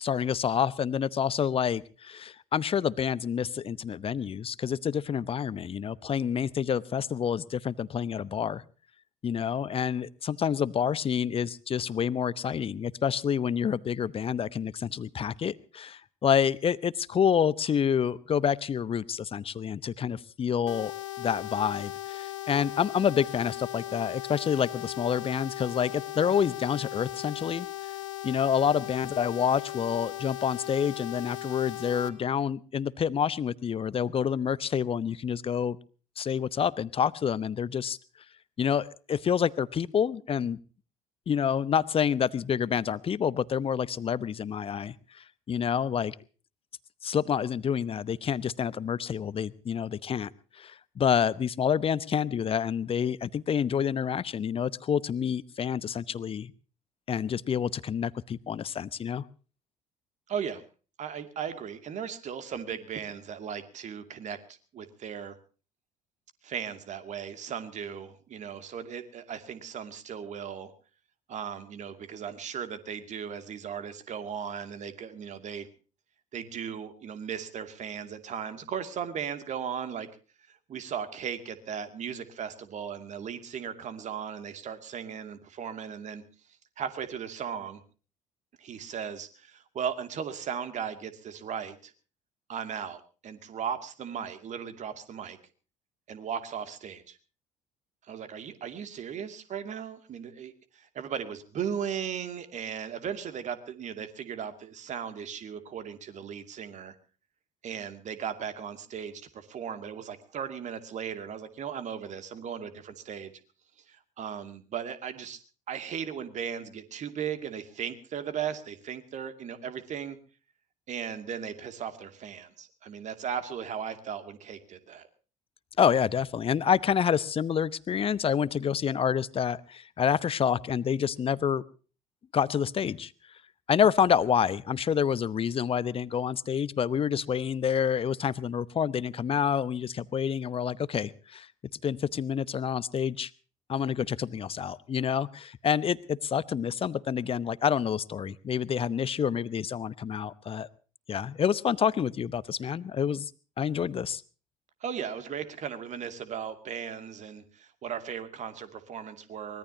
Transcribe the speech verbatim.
starting us off, and then it's also like I'm sure the bands miss the intimate venues because it's a different environment, you know? Playing main stage at a festival is different than playing at a bar, you know? And sometimes the bar scene is just way more exciting, especially when you're a bigger band that can essentially pack it. Like, it, it's cool to go back to your roots essentially and to kind of feel that vibe. And I'm, I'm a big fan of stuff like that, especially like with the smaller bands, because like it, they're always down to earth essentially. You know, a lot of bands that I watch will jump on stage and then afterwards they're down in the pit moshing with you, or they'll go to the merch table and you can just go say what's up and talk to them. And they're just, you know, it feels like they're people. And, you know, not saying that these bigger bands aren't people, but they're more like celebrities in my eye. You know, like Slipknot isn't doing that. They can't just stand at the merch table. They, you know, they can't. But these smaller bands can do that. And they, I think they enjoy the interaction. You know, it's cool to meet fans essentially and just be able to connect with people in a sense, you know? Oh yeah, I I I agree. And there's still some big bands that like to connect with their fans that way. Some do, you know. So it, it I think some still will, um, you know, because I'm sure that they do as these artists go on and they, go- you know, they they do, you know, miss their fans at times. Of course, some bands go on like we saw Cake at that music festival, and the lead singer comes on and they start singing and performing, and then halfway through the song, he says, "Well, until the sound guy gets this right, I'm out," and drops the mic, literally drops the mic, and walks off stage. I was like, "Are you are you serious right now?" I mean, it- everybody was booing, and eventually they got the you know they figured out the sound issue according to the lead singer, and they got back on stage to perform. But it was like thirty minutes later, and I was like, "You know, what? I'm over this. I'm going to a different stage." Um, but I I just I hate it when bands get too big and they think they're the best. They think they're you know everything, and then they piss off their fans. I mean, that's absolutely how I felt when Cake did that. Oh yeah, definitely. And I kind of had a similar experience. I went to go see an artist at at Aftershock, and they just never got to the stage. I never found out why. I'm sure there was a reason why they didn't go on stage, but we were just waiting there. It was time for them to report. They didn't come out, and we just kept waiting. And we're like, okay, it's been fifteen minutes. They're not on stage. I'm gonna go check something else out, you know? And it it sucked to miss them, but then again, like I don't know the story. Maybe they had an issue, or maybe they just don't want to come out. But yeah, it was fun talking with you about this, man. It was I enjoyed this. Oh yeah, it was great to kind of reminisce about bands and what our favorite concert performance were.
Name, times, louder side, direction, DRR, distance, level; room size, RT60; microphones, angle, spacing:
voice 1, 0.0-8.6 9.2-20.9 21.2-27.7 28.2-35.8 36.2-38.0 38.6-40.6 41.3-46.1 47.0-56.5 57.1-59.2 125.8-131.6 132.3-133.1 133.7-141.5 141.8-143.3 143.7-150.7 151.1-153.3 153.6-154.2, left 8 dB, 35° left, 19 dB, 0.9 m, -28 dB
sound 1, 20.7-32.1, left 16 dB, 70° left, 1.9 m, -38 dB
voice 2, 60.3-60.6 61.0-65.4 66.4-70.7 71.3-75.7 76.3-80.1 80.7-86.2 86.8-87.8 88.6-91.9 92.5-95.4 96.1-97.2 98.1-107.0 107.6-113.3 113.9-115.4 115.7-120.2 120.9-125.1 154.8-159.6, right 8 dB, 45° right, 10 dB, 2.5 m, -37 dB
24.0 x 21.0 x 2.8 m, 0.37 s
figure-of-eight pair, 55°, 17 cm